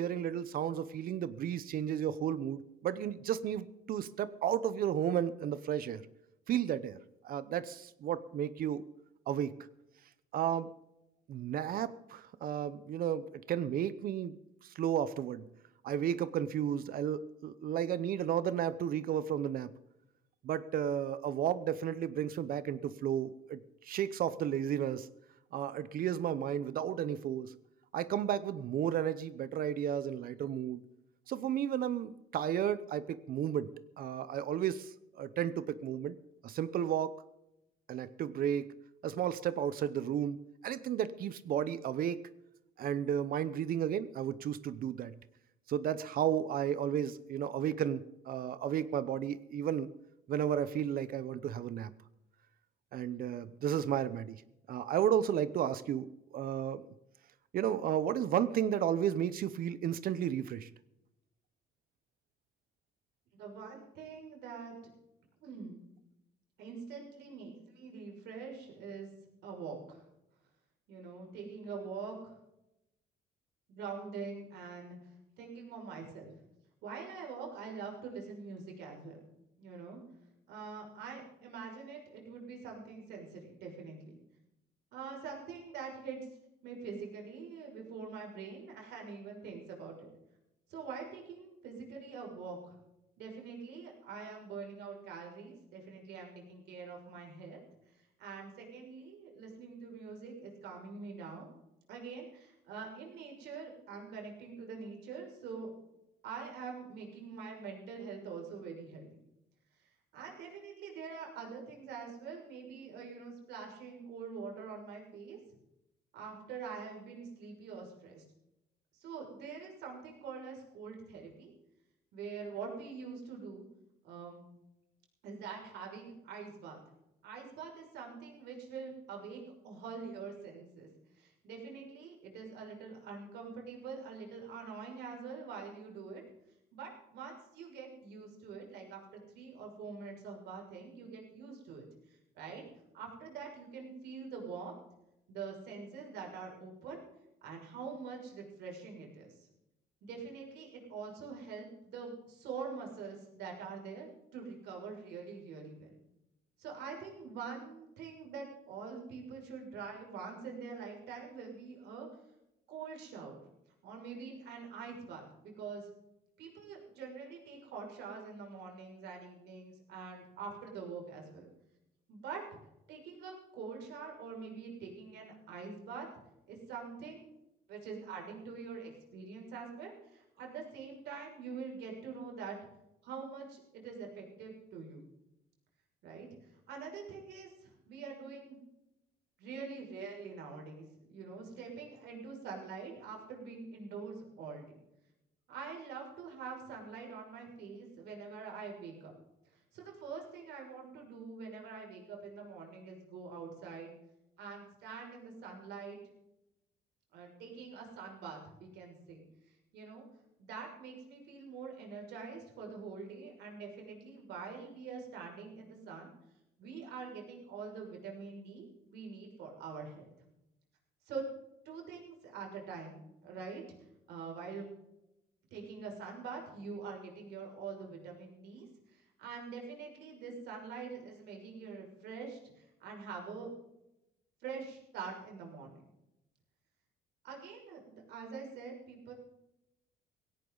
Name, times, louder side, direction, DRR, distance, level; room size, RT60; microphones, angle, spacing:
voice 1, 0.0-6.0 6.5-7.0 7.2-8.9 9.3-9.5 10.3-10.7 11.3-14.4 14.6-15.5 15.8-19.7 20.4-25.1 25.5-27.5 27.9-30.8 31.3-33.7 34.0-36.2 36.4-37.2 37.9-38.7 39.0-40.4 40.6-42.2 42.8-45.1 45.7-49.9 50.3-51.9 52.9-54.4 54.7-56.8 57.5-60.7, right 10 dB, 60° right, 16 dB, 0.8 m, -33 dB
voice 2, 63.3-64.7 65.4-65.8 66.6-69.1 69.4-70.0 70.9-72.3 73.7-76.3 76.8-79.2 79.6-80.0 80.5-84.2 84.9-86.2 86.6-90.1 90.7-92.8 93.2-97.6 97.9-101.5 101.9-105.7 106.2-109.2 110.1-115.4 116.1-118.2 118.9-121.5 122.1-123.6 124.0-124.5 125.2-126.8 127.2-130.9 131.1-136.2 136.7-141.8 142.4-142.6 142.9-144.7 145.3-147.1 147.4-149.5 150.0-156.0 156.6-162.1 162.7-163.4 163.8-165.9 166.4-171.5 172.1-172.6 172.9-176.1 176.5-177.3 177.7-182.6 183.0-185.0 186.0-188.6 189.4-194.6 195.5-199.1 199.5-203.9 204.4-206.0 207.1-209.2 209.7-210.0 210.4-216.1 216.6-218.6 218.9-220.0 221.1-221.2 221.6-223.8 224.1-224.7 225.5-233.5 234.4-235.8 237.2-239.1, right 5 dB, 80° right, 0 dB, 6.1 m, -45 dB
17.0 x 17.0 x 4.0 m, 0.86 s
cardioid pair, 110°, 17 cm